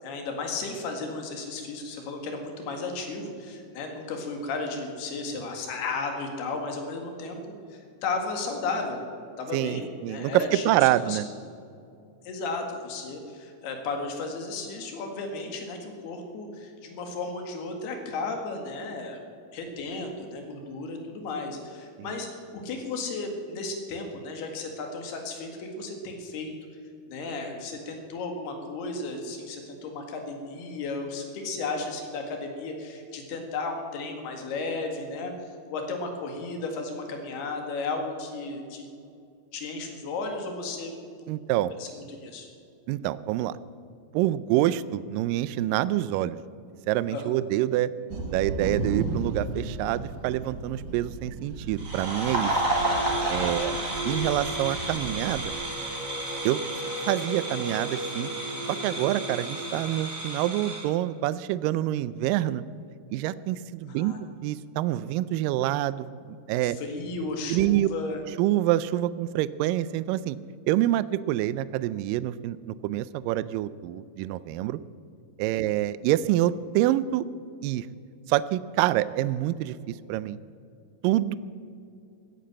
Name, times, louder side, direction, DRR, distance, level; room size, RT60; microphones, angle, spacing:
voice 1, 0.0-7.4 7.7-9.0 9.4-11.2 12.2-19.2 19.5-26.5 27.1-35.3 35.7-38.9 39.5-41.3 41.8-42.5 47.1-47.2 53.4-53.5 63.9-64.2 66.6-68.2 75.5-75.6, left 3 dB, 90° left, 3 dB, 3.9 m, -34 dB
voice 2, 9.5-11.2 22.0-22.1 41.3-41.7 42.9-43.5 44.1-46.4 46.9-47.9 48.3-52.5 53.3-53.8 54.0-55.5 56.4-56.6 57.1-58.3 58.7-62.6 63.1-64.1 64.4-66.1 66.5-66.8 67.5-67.9 68.4-70.4 70.7-74.8 75.4-77.2 77.6-77.9 78.3-79.8 80.1-80.4 81.0-81.4, right 14 dB, 85° right, 16 dB, 1.9 m, -26 dB
sound 1, 48.1-55.5, right 3 dB, 60° right, 2.7 m, -35 dB
sound 2, 51.8-60.9, right 1 dB, 25° right, 2.6 m, -32 dB
Singing, 52.2-60.1, equal, 15° left, 1.3 m, -37 dB
16.0 x 10.0 x 7.6 m, 2.4 s
omnidirectional pair, 4.4 m